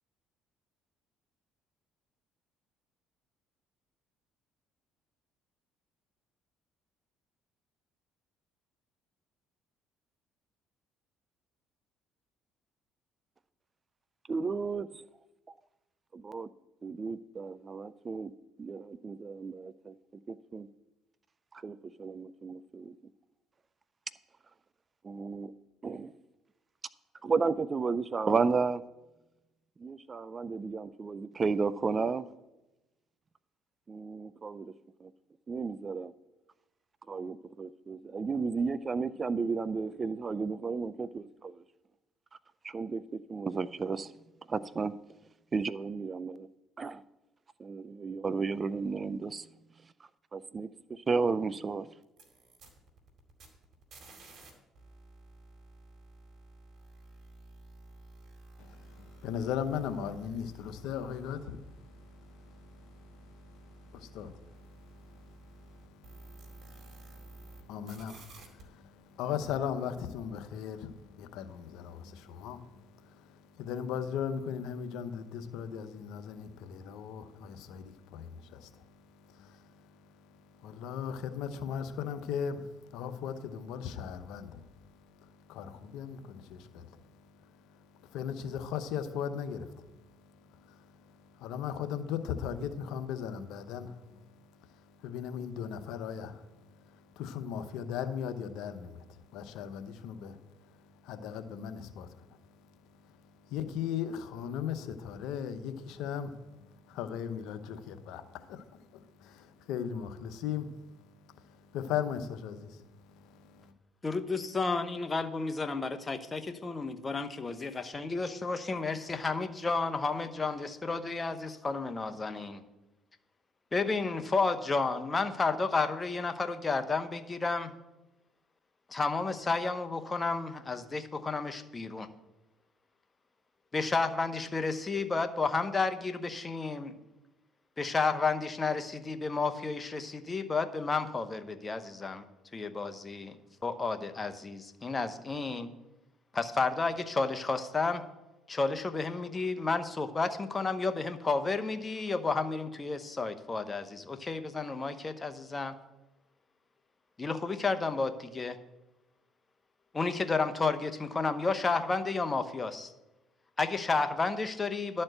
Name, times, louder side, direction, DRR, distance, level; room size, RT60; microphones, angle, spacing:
voice 1, 14.3-14.9 16.1-16.5 16.8-18.3 18.6-20.0 20.3-20.7 21.5-22.9 25.0-25.5 25.8-26.1 27.2-28.8 29.8-32.3 33.9-34.7 35.0-35.1 35.5-36.1 37.1-41.6 42.6-44.1 44.5-45.0 45.5-46.5 46.8-47.0 47.6-49.5 50.3-51.9, right 4 dB, 35° right, 17 dB, 0.4 m, -33 dB
sound 1, 52.0-54.5 54.8-67.6 67.9-68.6, right 2 dB, 55° right, 2.3 m, -53 dB
voice 2, 58.6-113.7, left 8 dB, 75° left, 10 dB, 0.7 m, -39 dB
voice 3, 114.0-122.6 123.7-127.7 128.9-132.1 133.7-136.9 137.8-142.2 142.5-145.7 146.3-148.0 148.5-155.8 157.2-158.6 159.9-162.9 163.6-165.0, left 4 dB, 25° left, 8 dB, 0.9 m, -31 dB
12.0 x 4.4 x 7.8 m, 1.0 s
supercardioid pair, 75°, 0 cm